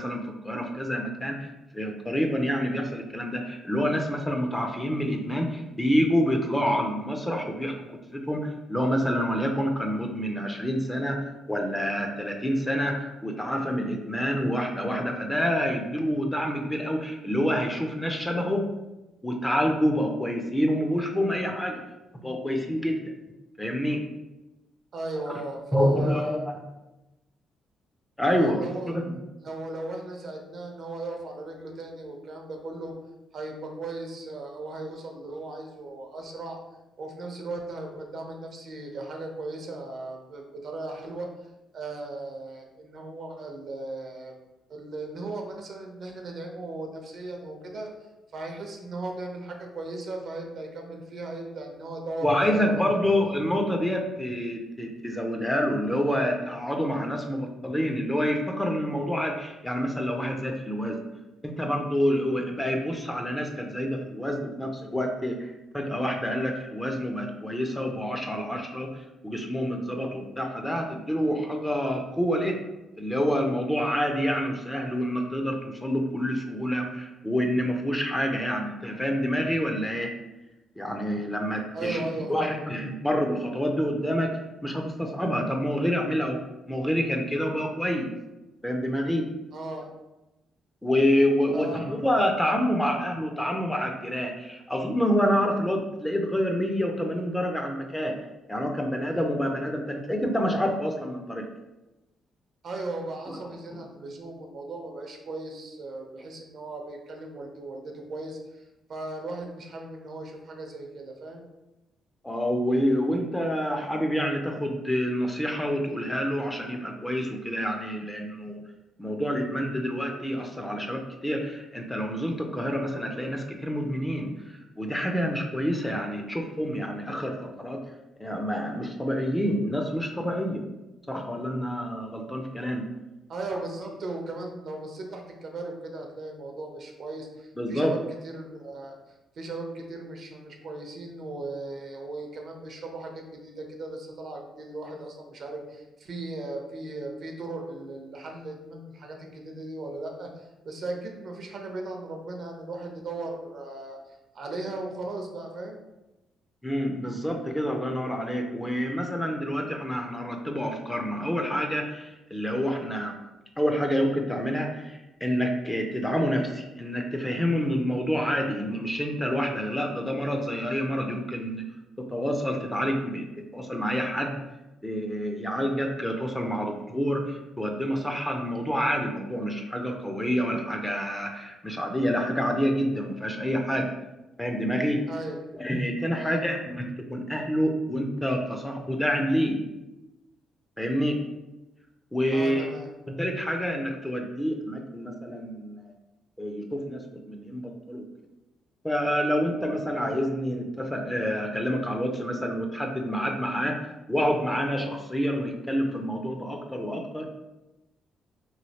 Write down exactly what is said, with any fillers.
مثلا في القاهره في كذا مكان في قريبا يعني بيحصل الكلام ده، اللي هو ناس مثلا متعافيين من الادمان بييجوا بيطلعوا على المسرح وبيحكوا قصتهم، اللي هو مثلا وليكن كان مدمن عشرين سنه ولا ثلاثين سنه وتعافى من الادمان واحده واحده، فده هيديله دعم كبير قوي، اللي هو هيشوف ناس شبهه وتعالجوا بقوا كويسين ومبقوش فيهم اي حاجه، بقوا كويسين جدا. فاهمني؟ ايوه فهو ايوه لو لو احنا ساعدناه ان هو يقف على رجله تاني والكلام ده كله هيبقى كويس، وهيوصل اللي هو عايزه اسرع، وفي نفس الوقت هيبقى الدعم النفسي حاجه كويسه بطريقه حلوه. آه ان هو ان هو مثلا ان احنا ندعمه نفسيا وكده، فهيحس ان هو بيعمل حاجه كويسه فهيبدا يكمل فيها، هيبدا ان هو يدور. وعايزك برضو النقطه ديت تزودها له، اللي هو تقعدوا مع ناس مبطلين، اللي هو يفتكر ان الموضوع عادي. يعني مثلا لو واحد زايد في الوزن، انت برضو بقى يبص على ناس كانت زايده في الوزن في نفس الوقت فجاه واحده قلت في الوزن وبقت كويسه وبقوا عشرة على عشرة وجسمهم اتظبط وبتاع، فده هتديله حاجه قوه ليه؟ اللي هو الموضوع عادي يعني وسهل، وانك تقدر توصل له بكل سهوله، وان ما فيهوش حاجه. يعني انت فاهم دماغي ولا ايه؟ يعني لما تشوف واحد مر بالخطوات دي قدامك مش هتستصعبها. طب ما هو غيري عملها، ما هو غيري كان كده وبقى كويس. فاهم دماغي؟ اه وطب هو تعامله مع اهله وتعامله مع الجيران، اظن هو انا اعرف اللي هو تلاقيه اتغير مية وتمانين درجه عن مكان. يعني هو كان بني ادم وبقى بني ادم تاني، تلاقيك انت مش عارفه اصلا من طريقته. ايوه هو بقى عصبي زياده عن اللزوم، والموضوع ما بقاش كويس، بحيث ان هو بيتكلم والده ووالدته كويس، فالواحد مش حابب ان هو يشوف حاجه زي كده، فاهم؟ اه و- وانت حابب يعني تاخد نصيحة وتقولها له عشان يبقى كويس وكده، يعني لانه موضوع الادمان ده دلوقتي اثر على شباب كتير. انت لو نزلت القاهرة مثلا هتلاقي ناس كتير مدمنين، ودي حاجة مش كويسة. يعني تشوفهم يعني اخر فترات يعني ما- مش طبيعيين، ناس مش طبيعية. صح ولا انا غلطان في كلامي؟ ايوه بالظبط. وكمان لو بصيت تحت الكباري وكده هتلاقي الموضوع مش كويس. في شباب بالظبط. كتير آه، في شباب كتير مش مش كويسين و... وكمان بيشربوا حاجات جديدة كده لسه طالعة جديد، الواحد اصلا مش عارف في في في طرق لل- لحل ادمان الحاجات الجديدة دي ولا لا. بس اكيد مفيش حاجة بعيدة عن ربنا، يعني الواحد يدور آه، عليها وخلاص بقى، فاهم؟ امم بالظبط كده، الله ينور عليك. ومثلا دلوقتي احنا احنا هنرتبوا افكارنا. اول حاجه اللي هو احنا اول حاجه يمكن تعملها انك تدعمه نفسي، انك تفهمه ان الموضوع عادي، ان مش انت لوحدك، لا ده ده مرض زي اي مرض، يمكن تتواصل تتعالج ب- تتواصل مع اي حد إيه، يعالجك، تتواصل مع دكتور توديه مصحه. الموضوع عادي، الموضوع مش حاجه قويه ولا حاجه مش عاديه، لا حاجه عاديه جدا ما فيهاش اي حاجه. فاهم دماغي؟ ايوه آه، تاني ايوه حاجة إنك تكون أهله وأنت كصاحبه داعم ليه. فاهمني؟ و... اه تمام. وتالت حاجة إنك توديه أماكن مثلا يشوف ناس مدمنين بطلوا وكده. فلو أنت مثلا عايزني نتفق، آه، أكلمك على الواتس مثلا وتحدد ميعاد معاه، وأقعد معانا شخصيا ونتكلم في الموضوع ده أكتر وأكتر.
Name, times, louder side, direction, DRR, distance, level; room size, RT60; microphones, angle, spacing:
voice 1, 0.0-1.5 1.7-7.7 8.1-11.2 11.5-18.7 19.2-21.8 22.1-23.1 23.6-24.0 25.2-25.4 25.7-26.6 28.2-29.2 52.2-61.0 61.4-72.6 73.0-80.1 80.8-86.4 86.7-88.1 88.6-89.3 90.8-98.2 98.5-101.4 103.3-103.5 103.7-103.8 112.2-118.6 119.0-127.8 128.2-130.6 131.1-132.8 137.6-137.9 156.6-163.2 163.6-171.6 172.0-173.3 173.5-174.4 174.8-183.9 184.4-185.0 185.5-189.6 190.8-191.2 192.1-192.7 193.1-195.9 196.4-198.0 198.8-203.8 204.1-207.3, equal, 10° left, 3 dB, 0.4 m, -27 dB
voice 2, 24.9-26.3 28.4-29.0 29.4-32.9 33.3-36.6 37.0-41.3 41.7-44.3 44.7-47.9 48.3-53.2 81.7-82.5 89.5-89.9 91.5-91.8 102.6-108.6 108.9-111.4 133.3-138.9 139.4-154.0 154.3-155.8 185.1-185.4 186.2-186.4 192.3-192.9, right 2 dB, 55° right, 2 dB, 0.6 m, -37 dB
3.1 x 2.6 x 2.8 m, 0.99 s
cardioid pair, 90°, 0 cm